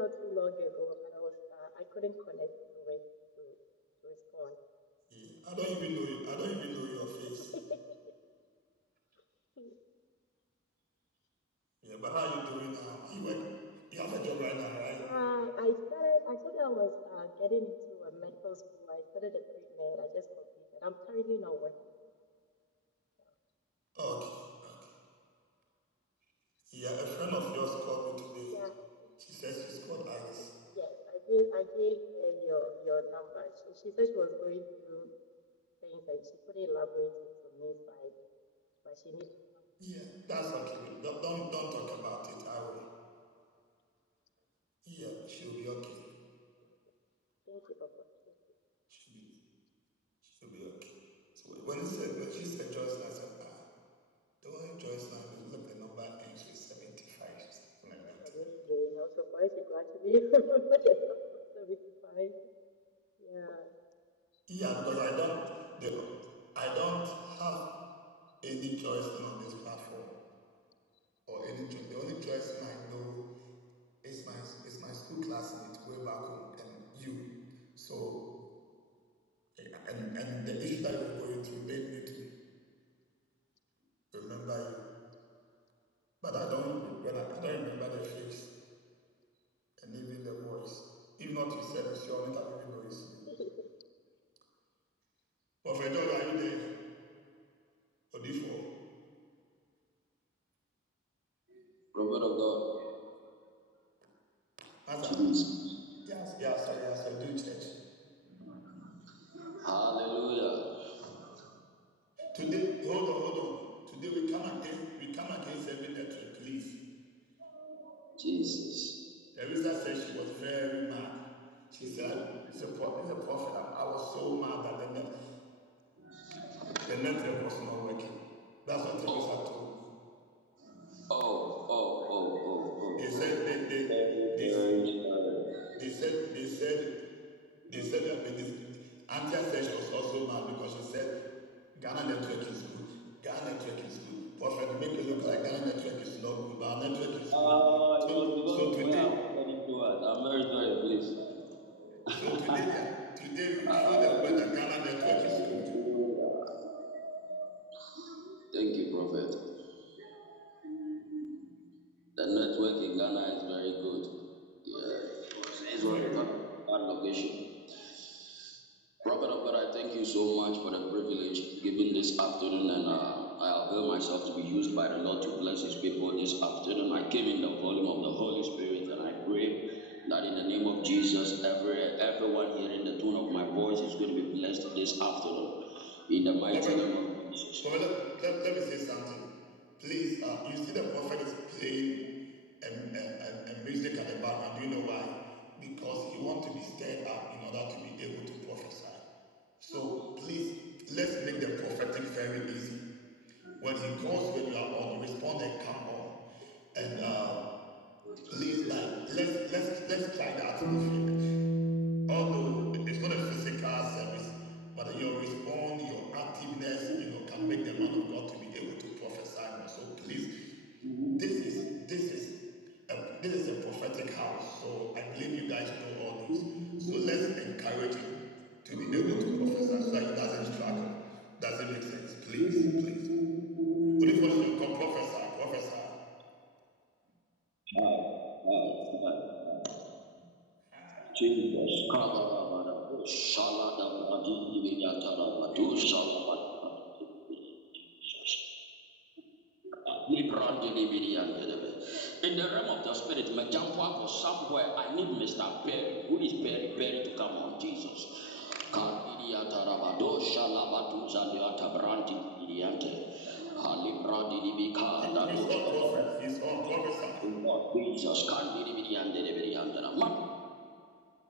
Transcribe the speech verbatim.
not too long ago, and I was uh, I couldn't connect to it to, to respond. Yeah, I don't even know it. I don't even know your face. Yeah, but how are you doing now? You work, you have a job right now, right? Uh, I started. I thought I was uh, getting into a medical school. I started a pre-med. I just completed. I'm currently not working. So. Okay. Okay. Yeah, a friend of yours called me today. Yeah. She says she's called Alice. Yes, I gave I gave her your your number. She, she said she was going through things and she couldn't elaborate it on me side, but she needs. Yeah, that's okay. Don't, don't don't talk about it. I will. Yeah, she'll be okay. Thank you, Papa. She'll be she'll be okay. So when it said when she said Joyce, I said, ah, don't worry, Joyce. Now look, the number ends with seventy-five. Something like that. I was surprised you actually seventy-five. Yeah. Yeah, because I don't, the, I don't have any choice on this platform, or any choice. The only choice I know is my is my school classmate way back home and you. So, and and the issue that you're going through, they need to remember you. But I don't, when I, I don't remember the face and even the voice. If not, you said it's your only that even know it's me. Prophet John, are you there? Odifo. Prophet of God. Answer. Yes, yes, sir, yes, sir. Do church. Hallelujah. Today, hold on, hold on. Today we come against, we come against every network, please. Jesus. Teresa said she was very mad. She said, it's a, it's a prophet. I was so mad that the network. The network was not working. That's what Teresa told me. Oh, oh, oh, oh, oh. They said they they they, they, they said they said they said that this Antia said she was also mad because she said Ghana network is good. Ghana network is good. Prophet make it look like Ghana network is not good, but our network is good. Uh, so, so today I'm very sorry, please. So today today we show them whether Ghana network is good. Thank you, Prophet. The network in Ghana is very good. Yeah, it's very bad location. Prophet of God, I thank you so much for the privilege given this afternoon, and uh, I avail myself to be used by the Lord to bless His people this afternoon. I came in the volume of the Holy Spirit, and I pray that in the name of Jesus, every everyone hearing the tone of my voice is going to be blessed this afternoon. In the mighty Prophet, name of Jesus. Prophet, let, let, let me say something. Please, uh, you see the prophet is playing a, a, a music at the background. Do you know why? Because he wants to be stirred up in order to be able to prophesy. So please, let's make the prophetic very easy. When he calls, when you are on, respond and come on. And uh, please, like, let's let's let's try the atmosphere. Although it's not a physical service. But your response, your activeness, you know, can make the man of God to be able to prophesy. So please, this is this is a, this is a prophetic house. So I believe you guys know all this. So let's encourage him to be able to prophesy so that he doesn't struggle. Does it make sense? Please, please. What if you come prophesy, prophesy? Jesus, Shalada Madinatara Madu Shalabad in the realm of the spirit, Majamwa was somewhere. I need Mister Perry. Who is Perry? Perry to come on, Jesus. Kandidiatarabado Shalabatu Zaliata Branti Diante Halibradi Dibika that is on Jesus. Kandidibidiante.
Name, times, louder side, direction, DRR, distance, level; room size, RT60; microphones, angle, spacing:
voice 1, 0.0-2.5 2.7-3.0 3.4-3.5 4.0-4.6 9.6-9.7 15.0-19.3 19.6-20.2 20.8-21.7 28.5-28.7 30.8-35.1 35.8-36.2 36.5-37.1 37.5-38.1 38.9-39.3 47.5-47.6 58.0-61.2 61.5-61.8 62.0-62.3 63.2-63.7 93.3-93.5, left 3 dB, 65° left, 10 dB, 1.0 m, -33 dB
voice 2, 5.1-7.5 11.8-13.4 13.9-15.1 23.9-24.9 26.7-28.6 29.2-30.5 39.8-42.8 44.9-46.0 48.9-49.2 50.4-50.8 51.4-53.6 54.4-58.2 64.5-65.4 65.8-66.0 66.5-67.6 68.4-70.1 71.3-73.2 74.0-77.3 77.8-78.2 79.6-82.2 84.1-84.8 86.2-88.5 89.8-90.8 91.2-93.2 95.6-96.7 98.1-98.7 104.6-105.2 106.1-107.7 112.2-113.6 113.9-116.7 119.4-121.2 121.7-125.3 126.9-128.2 128.7-129.8 133.0-133.9 134.3-134.6 135.8-136.9 137.7-141.2 141.7-147.5 148.1-148.2 148.5-149.1 152.1-152.8 153.2-155.6 165.7-166.2 186.5-186.8 187.6-189.3 189.8-192.0 192.6-195.1 195.6-199.0 199.6-200.5 200.9-202.8 203.3-207.4 208.3-211.4 212.1-220.6 221.1-222.3 222.9-226.4 226.8-228.1 228.6-230.9 231.4-233.0 234.0-235.9 240.7-241.0 265.0-267.2, right 1 dB, 50° right, 3 dB, 4.5 m, -37 dB
voice 3, 101.9-102.9 105.0-105.8 108.3-108.9 109.3-111.5 112.2-112.5 117.4-118.9 121.8-122.3 126.0-127.3 129.1-129.4 130.6-133.4 133.9-136.0 137.7-137.9 141.9-142.3 145.2-145.4 147.3-152.6 153.6-154.5 155.0-159.4 160.0-161.5 162.2-164.0 164.6-166.4 166.7-167.4 167.7-168.6 169.0-187.6 195.8-196.0 199.7-200.0 203.4-203.6 206.8-207.1 208.0-208.9 215.2-215.3 216.9-217.0 217.4-218.0 220.8-221.7 225.1-225.2 226.3-227.3 228.7-230.1 230.4-230.8 232.4-234.6 237.7-238.0 238.4-239.8 241.0-246.4 247.3-247.4 248.0-248.4 249.6-266.0 267.2-270.1, right 2 dB, 85° right, 1 dB, 2.8 m, -32 dB
Bass guitar, 210.6-215.0, equal, 80° left, 6.9 m, -33 dB
23.5 x 17.0 x 8.0 m, 2.2 s
head